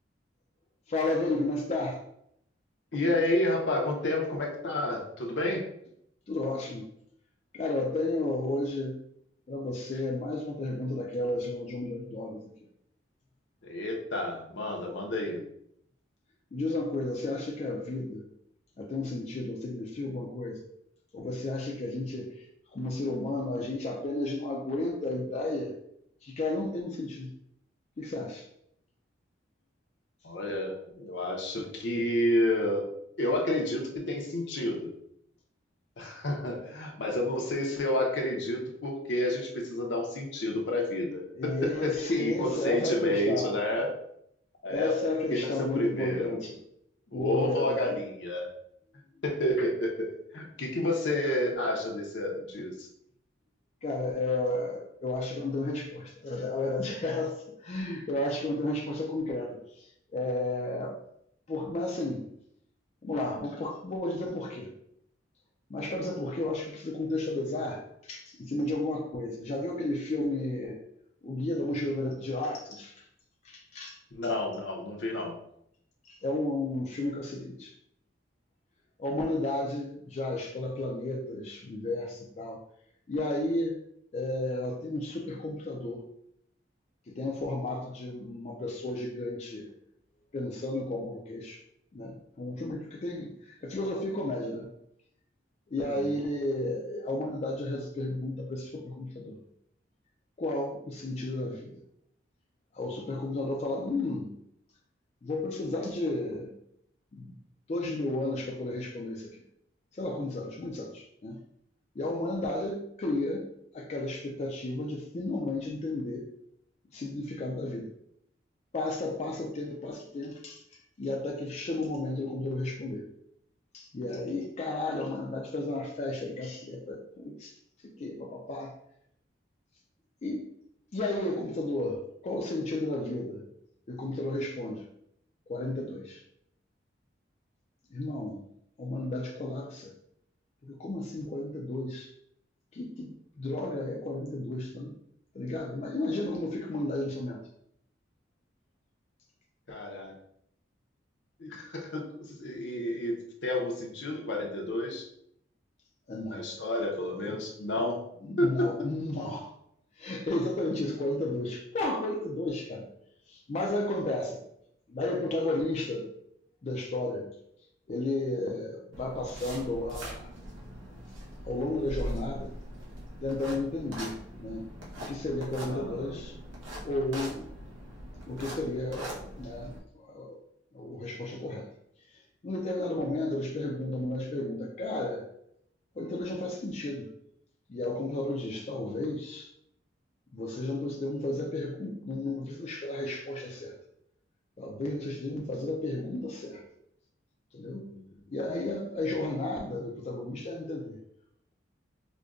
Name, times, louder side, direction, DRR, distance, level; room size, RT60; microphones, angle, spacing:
voice 1, 0.9-2.0 6.3-6.9 7.5-9.0 9.5-12.5 16.5-18.2 18.8-20.6 21.1-22.5 22.7-25.7 26.2-27.3 28.0-28.5 41.3-43.6 44.7-46.6 47.1-48.0 53.8-61.0 61.5-62.3 63.0-64.7 65.7-70.8 71.2-73.0 73.4-74.0 76.0-77.7 79.0-82.6 83.1-83.8 84.1-86.0 87.1-89.7 90.3-91.6 91.9-94.7 95.7-99.4 100.4-101.8 102.7-104.4 105.2-106.5 107.1-107.3 107.7-109.4 109.9-111.4 112.0-113.5 113.7-116.3 116.9-117.9 118.7-120.6 121.0-123.1 123.7-127.5 127.8-128.7 130.2-130.5 130.9-133.4 133.9-134.9 135.5-136.2 137.9-138.4 138.8-140.0 140.6-142.1 142.7-145.0 145.3-147.4 156.1-156.5 157.2-157.4 158.2-159.5 160.0-162.9 163.3-164.4 164.9-166.1 166.6-167.3 167.9-170.3 171.4-172.5 173.2-174.7 174.9-176.4 176.8-177.4 178.3-180.4 180.7-181.7 182.4-185.3 186.0-187.1 187.7-189.5 190.3-193.7 194.6-196.6 197.5-197.9 198.3-201.0, left 2 dB, 35° left, 0 dB, 0.4 m, -33 dB
voice 2, 2.9-5.7 13.6-15.4 30.2-32.9 33.2-34.9 36.0-43.9 44.6-44.9 45.3-46.4 47.1-48.5 49.2-52.9 74.1-75.4 95.8-96.2 149.7-150.1 151.4-155.1 156.3-158.0 158.4-158.9 175.7-176.2 197.9-198.0 198.3-198.4, left 1 dB, 70° left, 1 dB, 0.7 m, -30 dB
Scratching surface, 168.9-179.8, equal, 90° right, 0.9 m, -41 dB
5.0 x 2.2 x 2.4 m, 0.73 s
head